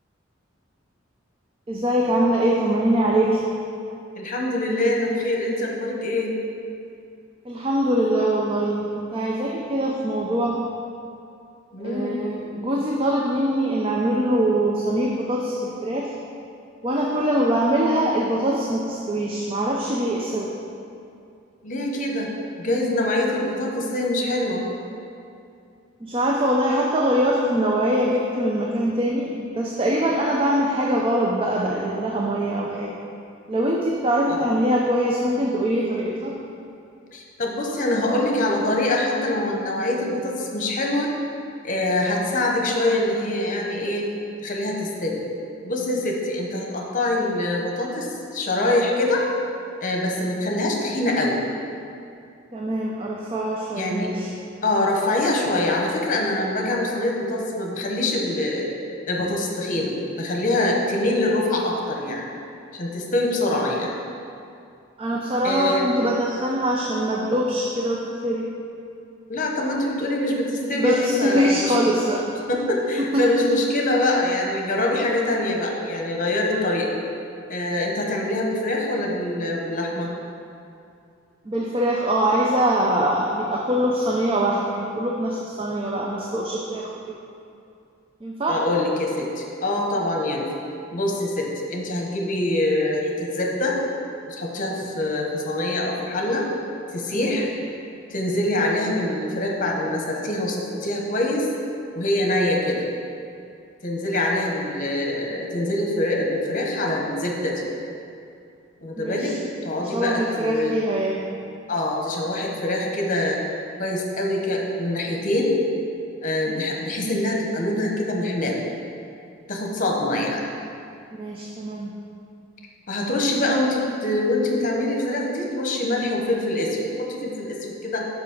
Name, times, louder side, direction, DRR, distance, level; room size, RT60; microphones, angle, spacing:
voice 1, 1.7-3.4 7.5-10.6 11.8-16.1 16.8-20.5 26.0-32.9 33.5-36.3 52.5-54.3 65.0-68.4 70.8-72.2 73.1-73.2 81.5-87.2 88.2-88.6 97.1-97.4 109.0-109.3 109.8-111.2 116.5-116.6 121.1-121.9, right 1 dB, 25° right, -2 dB, 0.5 m, -23 dB
voice 2, 4.2-6.3 11.7-12.2 21.6-22.3 22.6-24.6 34.3-34.5 37.1-41.1 41.6-44.1 44.4-45.2 45.6-49.2 49.8-51.4 53.7-54.1 54.6-58.7 59.1-62.2 62.7-64.0 65.4-65.8 69.3-71.9 72.5-76.9 77.5-80.1 88.5-90.5 90.9-93.8 94.3-96.5 96.9-97.5 98.1-101.5 101.9-102.8 103.8-107.6 108.8-109.3 109.6-110.8 111.7-113.4 113.8-115.6 116.2-118.6 119.5-120.5 122.9-128.1, left 1 dB, 40° left, 0 dB, 1.0 m, -24 dB
6.0 x 5.0 x 5.9 m, 2.5 s
head